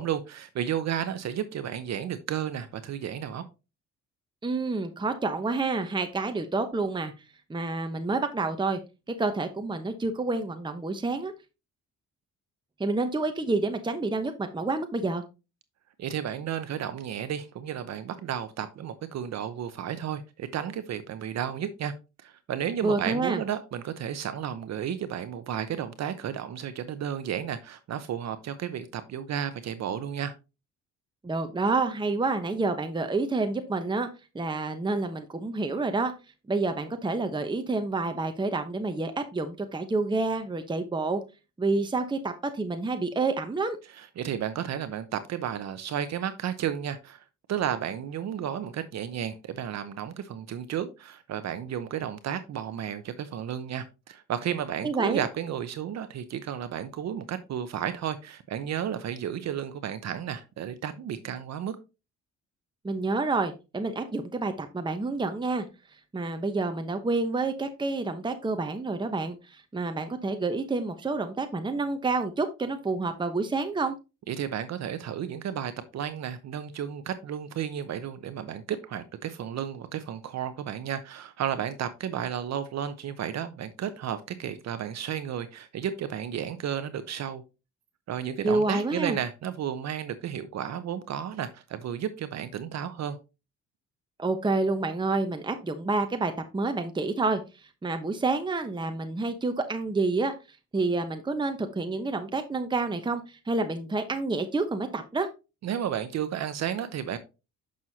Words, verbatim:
Luôn, vì yoga đó sẽ giúp cho bạn giãn được cơ nè và thư giãn đầu óc. Ừm, khó chọn quá ha, hai cái đều tốt luôn mà. Mà mình mới bắt đầu thôi, cái cơ thể của mình nó chưa có quen vận động buổi sáng á, thì mình nên chú ý cái gì để mà tránh bị đau nhức mệt mỏi quá mức bây giờ? Vậy thì bạn nên khởi động nhẹ đi, cũng như là bạn bắt đầu tập với một cái cường độ vừa phải thôi để tránh cái việc bạn bị đau nhức nha. Và nếu như mà Vừa thôi bạn muốn đó ha. đó, mình có thể sẵn lòng gợi ý cho bạn một vài cái động tác khởi động sao cho nó đơn giản nè, nó phù hợp cho cái việc tập yoga và chạy bộ luôn nha. Được đó, hay quá à, nãy giờ bạn gợi ý thêm giúp mình á, là nên là mình cũng hiểu rồi đó. Bây giờ bạn có thể là gợi ý thêm vài bài khởi động để mà dễ áp dụng cho cả yoga rồi chạy bộ. Vì sau khi tập á, thì mình hay bị ê ẩm lắm. Vậy thì bạn có thể là bạn tập cái bài là xoay cái mắt cá chân nha. Tức là bạn nhún gối một cách nhẹ nhàng để bạn làm nóng cái phần chân trước, rồi bạn dùng cái động tác bò mèo cho cái phần lưng nha. Và khi mà bạn Như cúi vậy, gập cái người xuống đó thì chỉ cần là bạn cúi một cách vừa phải thôi. Bạn nhớ là phải giữ cho lưng của bạn thẳng nè, để tránh bị căng quá mức. mình nhớ rồi, để mình áp dụng cái bài tập mà bạn hướng dẫn nha. Mà bây giờ mình đã quen với các cái động tác cơ bản rồi đó bạn. Mà bạn có thể gợi ý thêm một số động tác mà nó nâng cao một chút cho nó phù hợp vào buổi sáng không? Vậy thì bạn có thể thử những cái bài tập plank nè, nâng chân cách luân phiên như vậy luôn để mà bạn kích hoạt được cái phần lưng và cái phần core của bạn nha. Hoặc là bạn tập cái bài là low lunge như vậy đó, bạn kết hợp cái việc là bạn xoay người để giúp cho bạn giãn cơ nó được sâu. Rồi những cái động Nhiều tác hoài quá như này ha. nè, nó vừa mang được cái hiệu quả vốn có nè, lại vừa giúp cho bạn tỉnh táo hơn. OK luôn bạn ơi, mình áp dụng ba cái bài tập mới bạn chỉ thôi. Mà buổi sáng á, là mình hay chưa có ăn gì á, thì, à, mình có nên thực hiện những cái động tác nâng cao này không? Hay là mình phải ăn nhẹ trước rồi mới tập đó? Nếu mà bạn chưa có ăn sáng đó thì bạn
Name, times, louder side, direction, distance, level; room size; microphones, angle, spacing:
voice 1, 0.0-3.4 16.0-21.9 22.2-30.3 43.9-61.8 74.3-87.4 88.1-93.2 105.6-107.2, right 9 dB, 60° right, 0.8 m, -33 dB
voice 2, 4.4-7.1 7.5-8.8 9.1-11.3 12.8-15.2 22.8-23.4 31.2-34.1 34.3-36.1 36.5-41.2 41.6-43.8 54.8-55.2 62.8-65.6 66.1-74.0 88.4-89.2 94.2-100.3 100.7-105.3, right 3 dB, 15° right, 0.9 m, -28 dB
7.3 x 6.3 x 2.8 m
cardioid pair, 90°, 30 cm